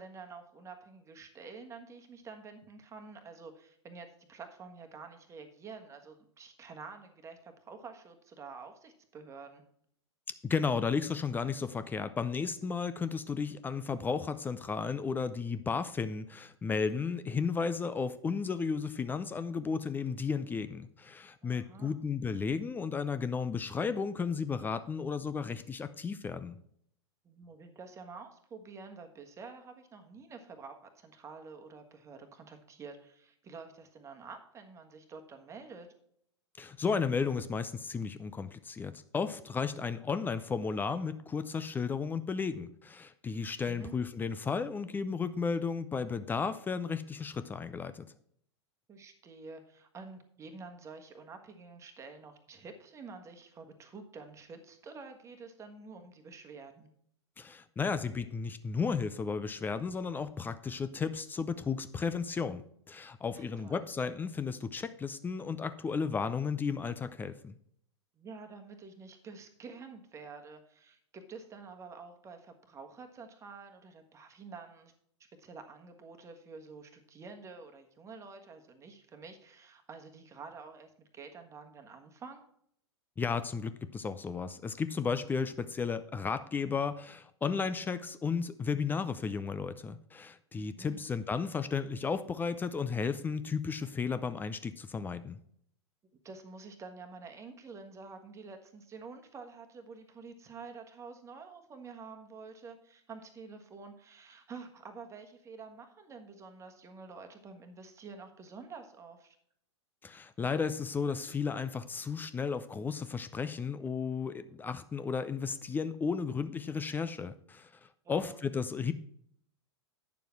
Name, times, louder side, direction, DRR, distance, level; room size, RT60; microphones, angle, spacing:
voice 1, 0.0-9.6 21.4-21.9 27.2-35.9 43.4-44.0 48.9-56.9 63.3-63.8 68.1-74.9 75.2-82.4 90.5-91.0 96.2-109.4 118.0-118.4, right 4 dB, 20° right, 5 dB, 1.4 m, -49 dB
voice 2, 10.4-26.6 36.6-48.1 57.4-67.5 83.2-95.4 110.0-118.9, left 5 dB, 15° left, 13 dB, 0.4 m, -34 dB
9.3 x 6.9 x 4.5 m, 0.67 s
figure-of-eight pair, 95°, 15 cm